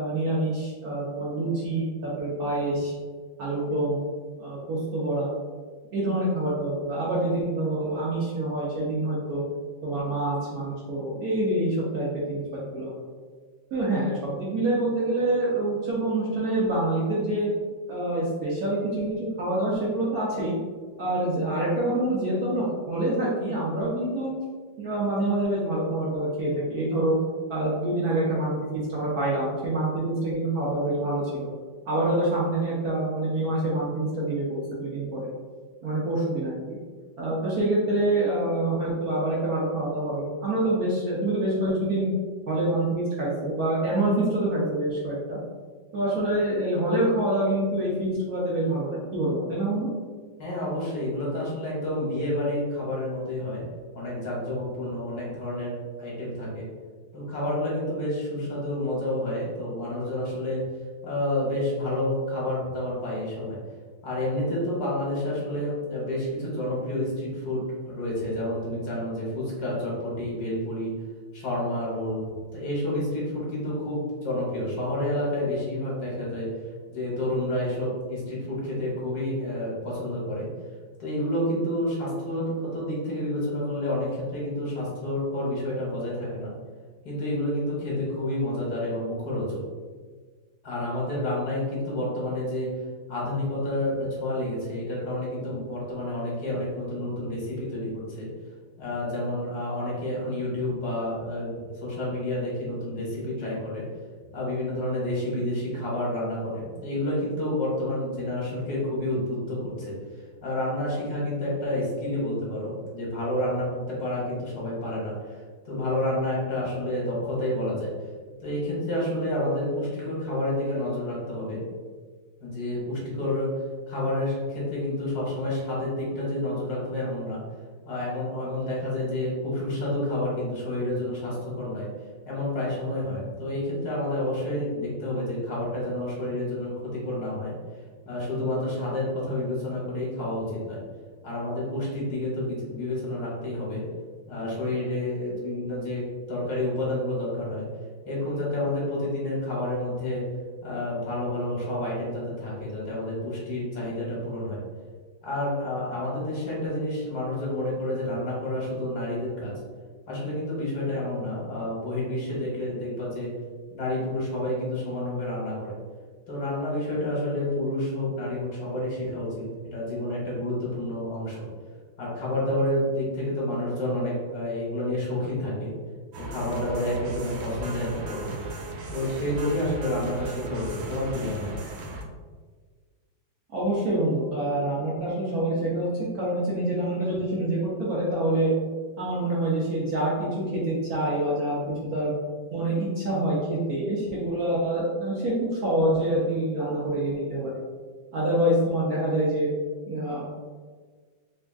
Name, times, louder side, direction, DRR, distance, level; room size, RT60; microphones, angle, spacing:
voice 1, 0.0-2.9 3.4-4.0 4.4-5.3 5.9-9.4 9.8-12.4 12.7-12.9 13.7-17.5 17.9-20.6 21.0-24.3 24.8-27.2 27.5-31.5 31.9-35.3 35.8-36.8 37.2-42.1 42.5-45.4 45.9-49.9 183.5-185.9 186.2-188.5 189.0-191.6 191.9-192.1 192.5-197.5 198.1-199.5 199.9-200.2, right 1 dB, 65° right, -6 dB, 1.0 m, -26 dB
voice 2, 50.4-53.6 53.9-56.6 57.1-60.6 61.0-63.6 64.0-70.9 71.3-72.2 72.5-76.5 76.9-80.5 81.0-86.5 87.0-89.6 90.6-92.7 93.1-98.3 98.8-103.8 104.3-109.9 110.4-115.1 115.6-117.9 118.4-121.6 122.4-123.5 123.9-127.4 127.9-131.9 132.2-137.5 138.0-140.8 141.2-143.8 144.3-147.6 148.0-150.2 150.6-154.6 155.2-159.5 160.1-163.3 163.7-165.7 166.3-169.5 169.7-171.4 172.0-175.7 176.1-178.3 178.9-181.5, left 1 dB, 60° left, -5 dB, 1.4 m, -29 dB
sound 1, 176.1-182.0, right 2 dB, 80° right, 1.3 m, -37 dB
3.6 x 3.4 x 2.3 m, 1.5 s
omnidirectional pair, 2.1 m